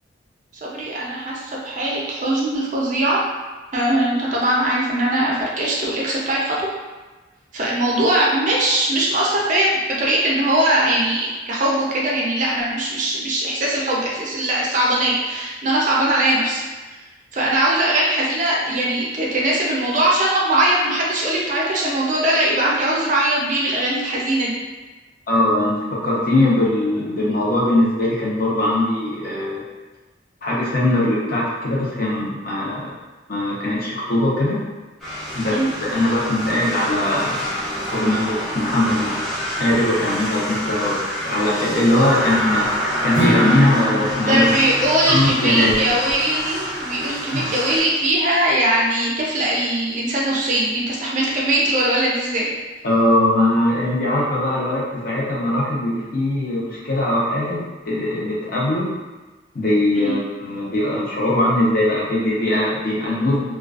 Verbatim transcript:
صبري، انا حاسه بحاله حزن فظيعه. آه، انت طبعا عارف ان انا فركشت والاكس بتاعي اتخطب. فالموضوع مش مش مأثر فيا بطريقه ان هو يعني كحب وكده، يعني لا، انا مش مش مش احساس الحب، احساس لا الصعبانيه، ان انا صعبان عليا نفسي. فانا عاوزه اغاني حزينه يعني ت- تناسب الموضوع، عشان لما اعيط محدش يقول لي بتعيطي عشان الموضوع ده، لا يبقى عندي عذر اعيط بيه بالاغاني الحزينه دي. اه، انت فكرتيني بال... بالموضوع. بالنسبه لي كان برضو عندي آه، حاجه سيميلر بتاعتك كده، بس هي م- ما ما كانتش خطوبه وكده. مم. بس انا بقى كنت قاعد على اغنيه محمد قادر وكمان لطيف ده، على اللي هو كان كان بيغنيها اسمه ده ايه. بيقول محمد كمية فؤاد. يا ويلي، بيقول كمية يا ويلي فيها، يعني تفلق الإنسان نصين. انت استحملت كمية الولولة دي ازاي؟ اه، ما انت عارفه بقى الوقت ساعتها لما الواحد بيبقى فيه مشكله او حاجه بت... بتقابله، بي... مم. بيبقى شعوره عامل ازاي بقى، بي- بيبقى بيبقى المود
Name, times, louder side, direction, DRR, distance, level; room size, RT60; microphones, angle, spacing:
voice 1, 0.6-3.2 3.7-6.7 7.5-16.6 17.3-24.6 35.5-35.7 44.3-52.5 59.9-60.1, right 1 dB, 40° right, -4 dB, 0.5 m, -20 dB
voice 2, 25.3-29.6 30.4-32.9 33.3-34.6 35.3-37.5 37.9-39.2 39.6-41.0 41.2-42.7 43.0-44.5 45.1-45.8 47.3-47.5 52.8-58.9 59.5-63.5, left 1 dB, 50° left, -6 dB, 0.6 m, -20 dB
sound 1, 35.0-47.8, equal, ahead, 0.7 m, -27 dB
Acoustic guitar / Strum, 43.1-47.2, equal, 80° left, 0.9 m, -27 dB
2.3 x 2.2 x 2.3 m, 1.2 s
head